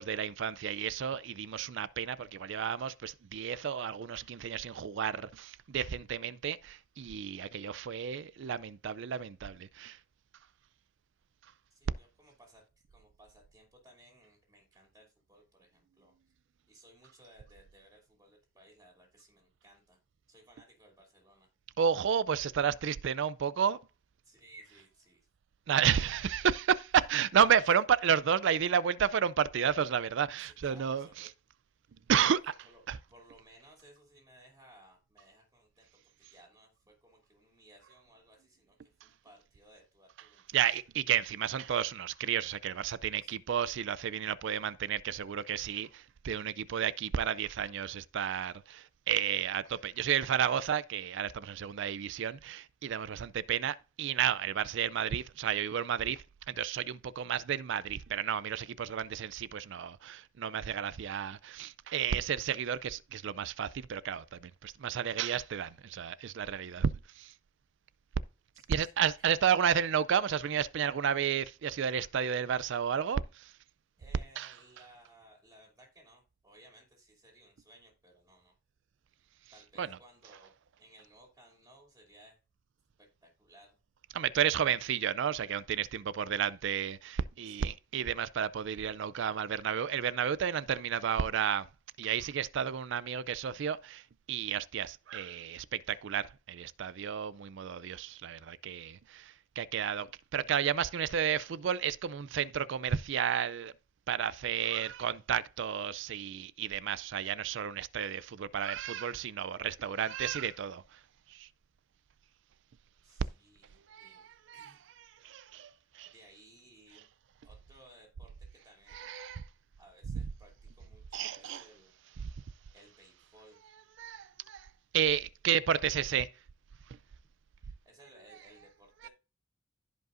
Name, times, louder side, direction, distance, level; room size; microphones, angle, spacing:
voice 1, 0.0-10.0 21.8-23.8 25.7-31.3 32.1-32.4 32.9-33.0 40.5-66.9 67.2-67.3 68.7-73.5 74.4-74.5 79.8-79.9 84.1-91.7 92.0-94.0 94.3-100.1 100.3-103.7 104.1-110.8 111.3-111.5 113.9-114.1 114.6-114.7 115.2-115.7 115.9-116.1 118.9-119.4 121.1-121.6 124.0-124.7 124.9-126.3 129.0-129.1, right 8 dB, 70° right, 0.4 m, -31 dB
voice 2, 11.7-12.6 12.9-16.1 16.7-20.0 20.3-21.5 24.2-25.3 25.7-26.4 27.6-27.8 30.4-31.3 32.2-32.3 32.6-32.8 33.1-40.4 43.2-43.3 68.5-68.9 69.2-69.4 74.0-78.5 79.5-82.4 83.0-83.8 87.5-87.7 113.0-114.8 116.1-117.1 117.4-119.2 119.8-121.9 122.7-123.6 127.6-129.1, right 1 dB, 15° right, 2.8 m, -60 dB
15.5 x 5.3 x 2.5 m
head